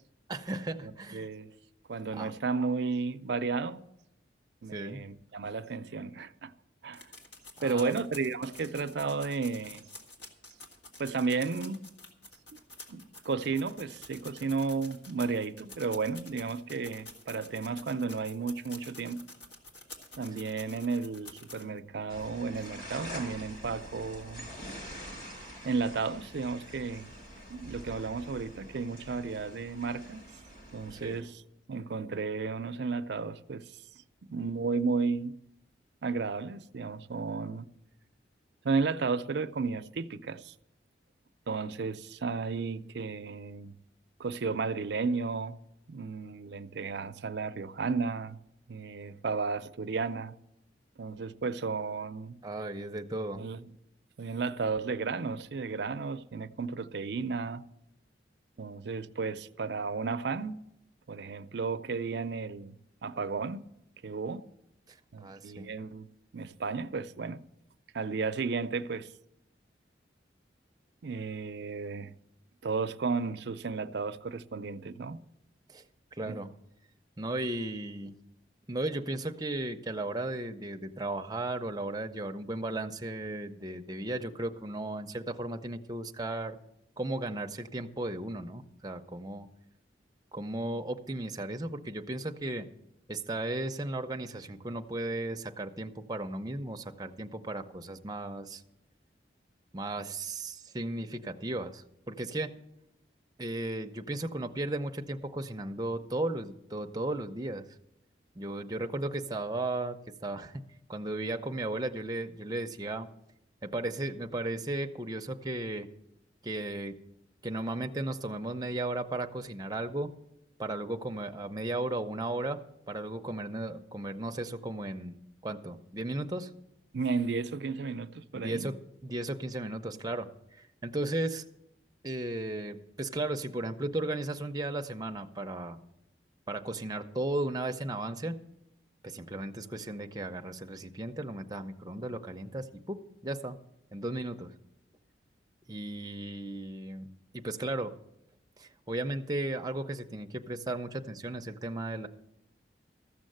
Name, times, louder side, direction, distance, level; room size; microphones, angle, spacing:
voice 1, 0.3-1.3 2.1-2.3 4.7-5.0 7.6-8.0 30.9-31.2 52.4-53.4 64.9-65.7 75.7-75.8 76.1-76.5 77.2-78.2 78.7-86.6 87.0-89.5 90.3-92.7 93.1-98.6 99.7-102.5 103.4-107.6 108.4-110.6 110.9-113.1 113.6-115.9 116.4-117.0 117.4-120.1 120.6-122.6 122.9-126.5 128.3-128.7 129.0-131.4 132.0-135.8 136.5-138.4 139.0-143.6 143.9-144.5 145.7-147.1 147.3-147.9 148.6-152.1, right 2 dB, 20° right, 0.6 m, -35 dB
voice 2, 0.8-1.5 1.9-3.8 4.6-6.5 6.8-7.0 7.6-9.8 11.0-11.8 12.9-19.2 20.1-24.5 25.6-27.1 27.5-30.3 30.7-31.4 31.7-33.7 34.2-35.3 36.0-37.7 38.6-40.5 41.5-43.8 44.2-45.6 45.9-48.4 48.7-50.4 51.0-52.4 53.4-53.6 54.2-57.6 58.6-60.6 61.1-62.8 63.0-63.7 64.0-64.5 65.1-66.1 66.3-67.4 67.9-69.1 71.0-72.1 72.6-75.2 76.3-76.4 126.9-128.7, right 4 dB, 65° right, 0.5 m, -33 dB
sound 1, 6.9-21.8 22.2-22.3 22.6-22.7, left 2 dB, 80° left, 2.1 m, -49 dB
sound 2, 22.1-31.2, equal, 45° left, 5.2 m, -46 dB
14.0 x 6.4 x 7.8 m
head